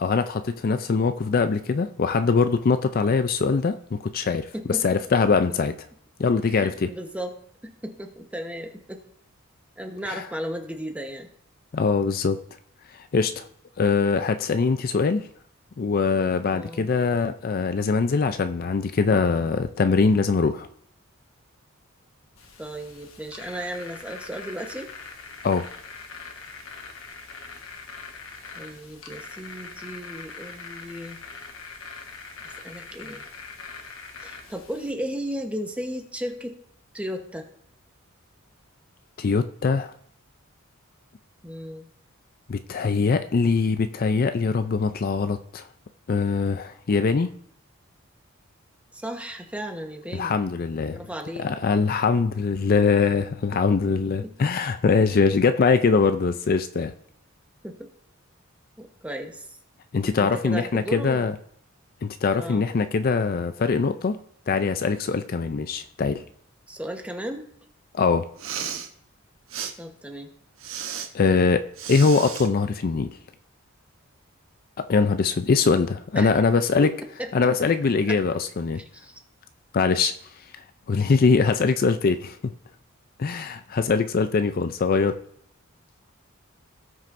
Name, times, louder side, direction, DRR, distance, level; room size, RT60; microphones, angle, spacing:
voice 1, 0.0-4.5 4.8-5.7 6.2-6.9 10.1-10.3 11.7-12.4 12.9-13.5 13.8-15.3 15.8-20.7 25.4-25.7 39.2-39.9 42.5-45.7 46.1-47.3 50.1-51.0 51.4-56.9 59.9-61.3 62.0-64.2 64.5-66.2 67.9-68.3 71.1-73.2 74.8-76.9 77.3-78.8 79.7-80.2 80.9-82.5 83.2-85.2, left 4 dB, 45° left, 10 dB, 0.4 m, -22 dB
voice 2, 4.5-5.0 6.5-7.3 7.6-9.0 9.8-11.3 16.5-16.9 22.6-24.9 28.6-31.2 32.6-33.2 34.2-36.6 36.9-37.4 41.4-41.8 48.9-50.4 50.9-51.5 54.2-54.3 57.6-57.9 58.8-59.5 60.2-61.3 62.4-62.6 66.7-67.5 69.8-70.3 76.1-76.3 76.8-76.9 77.2-77.3 78.1-78.2 78.9-79.2, equal, 5° right, 4 dB, 1.0 m, -35 dB
sound 1, 22.4-34.9, left 4 dB, 70° left, 1.3 m, -42 dB
Respiratory sounds, 68.3-68.9 69.5-69.7 70.6-71.1 71.8-72.5, right 8 dB, 75° right, 1.0 m, -33 dB
18.0 x 6.2 x 2.6 m, 0.67 s
head